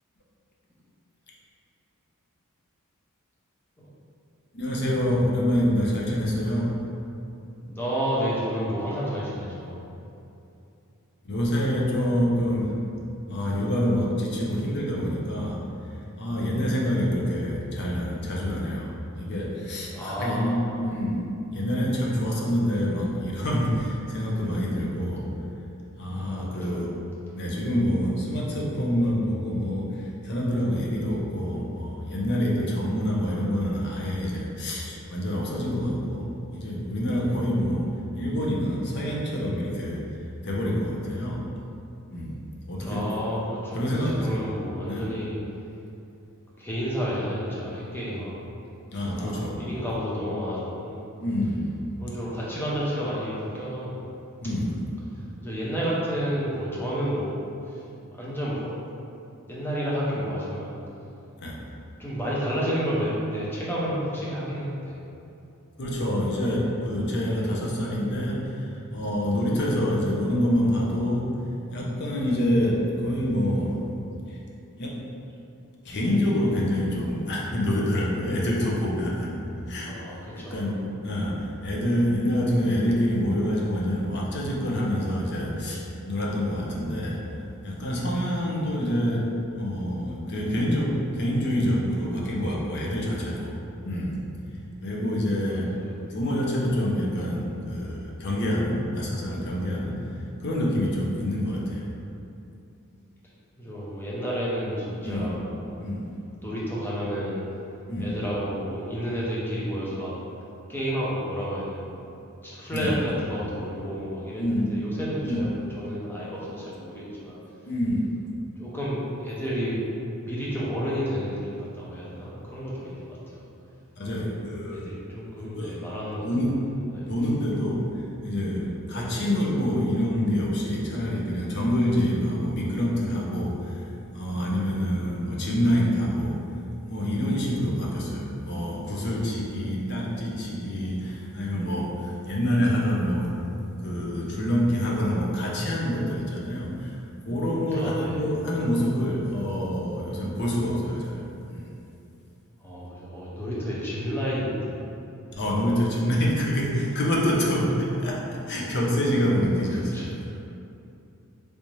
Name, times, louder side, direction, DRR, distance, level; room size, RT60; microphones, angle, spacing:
voice 1, 4.5-6.7 11.3-12.8 13.3-15.6 16.2-21.2 21.5-25.4 26.0-26.9 27.3-40.0 40.4-41.4 42.1-42.3 42.7-43.0 43.7-44.4 44.9-45.1 48.9-49.7 51.2-51.7 54.4-54.7 61.4-61.6 65.8-71.3 71.7-73.8 74.3-74.4 74.8-74.9 75.8-79.4 79.7-87.2 87.6-93.6 93.8-94.2 94.8-95.7 96.1-100.0 100.4-101.8 105.0-105.3 105.8-106.0 107.9-108.1 112.7-113.0 114.4-114.7 115.3-115.4 117.7-118.0 124.0-124.9 125.4-125.7 126.2-126.6 127.1-127.9 128.2-133.8 134.1-136.4 136.9-143.5 143.8-147.0 147.3-151.6 155.3-160.1, equal, 50° left, -4 dB, 0.6 m, -26 dB
voice 2, 7.6-9.8 19.9-20.9 26.2-26.9 42.7-45.4 46.6-48.4 49.1-51.0 52.0-53.9 55.4-57.3 57.7-57.8 58.1-58.7 59.5-60.7 62.0-65.0 67.2-67.6 79.9-80.6 94.5-94.7 95.8-96.0 101.1-101.6 103.6-105.8 106.4-107.4 108.0-110.1 110.7-111.9 112.4-117.4 118.6-119.8 120.2-123.4 124.7-126.3 126.7-127.1 128.9-129.2 134.5-134.8 135.0-135.1 147.7-148.3 152.6-154.8 159.9-160.4, equal, 10° left, -7 dB, 0.6 m, -31 dB
3.4 x 2.7 x 3.1 m, 2.7 s
head